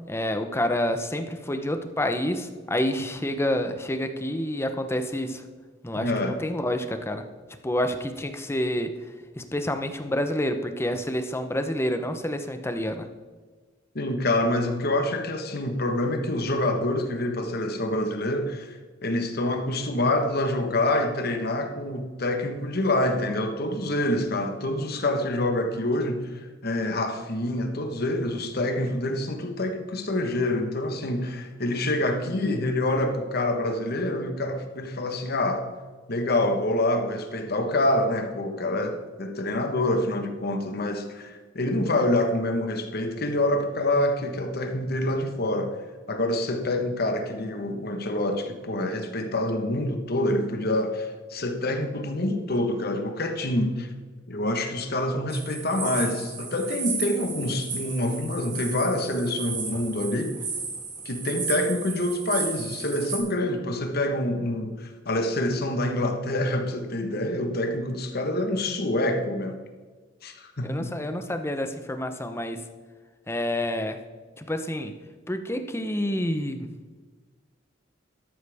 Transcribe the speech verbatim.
É, o cara sempre foi de outro país, aí chega, chega aqui e acontece isso. Não acho que não É. tem lógica, cara. Tipo, eu acho que tinha que ser especialmente um brasileiro, porque é a seleção brasileira, não a seleção italiana. Sim, cara, mas o que eu acho é que assim, o problema é que os jogadores que vêm para a seleção brasileira, eles estão acostumados a jogar e treinar com o técnico de lá, entendeu? Todos eles, cara, todos os caras que jogam aqui hoje, é, Rafinha, todos eles, os técnicos deles são tudo técnico estrangeiro. Então, assim, ele chega aqui, ele olha para o cara brasileiro e o cara ele fala assim, ah, legal, eu vou lá, vou respeitar o cara, né? Pô, o cara é, é treinador, afinal de contas, mas ele não vai olhar com o mesmo respeito que ele olha para o cara que, que é o técnico dele lá de fora. Agora, se você pega um cara que nem o, o Ancelotti, que, pô, é respeitado no mundo todo, ele podia ser técnico do mundo todo, cara, de qualquer time. Eu acho que os caras vão respeitar mais. Até tem, tem alguns, um, algumas, não tem várias seleções do mundo ali que tem técnico de outros países, seleção grande. Pô, você pega um, um- a seleção da Inglaterra, pra você ter ideia, o técnico dos caras era um sueco, meu. Eu não, sa- eu não sabia dessa informação, mas é, tipo assim, por que que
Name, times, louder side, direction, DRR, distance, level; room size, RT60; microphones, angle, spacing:
voice 1, 0.1-5.4 5.8-7.2 7.6-8.9 9.4-13.1 70.6-72.6 73.3-74.0 74.4-75.0 75.3-76.7, left 1 dB, 15° left, 7 dB, 0.8 m, -28 dB
voice 2, 5.9-6.4 13.9-35.7 36.1-45.8 46.1-53.9 54.3-60.4 61.0-69.6 70.2-70.9, left 1 dB, 55° left, 6 dB, 1.3 m, -26 dB
sound 1, 55.3-63.2, right 4 dB, 40° right, 3.8 m, -34 dB
12.5 x 12.0 x 3.6 m, 1.4 s
head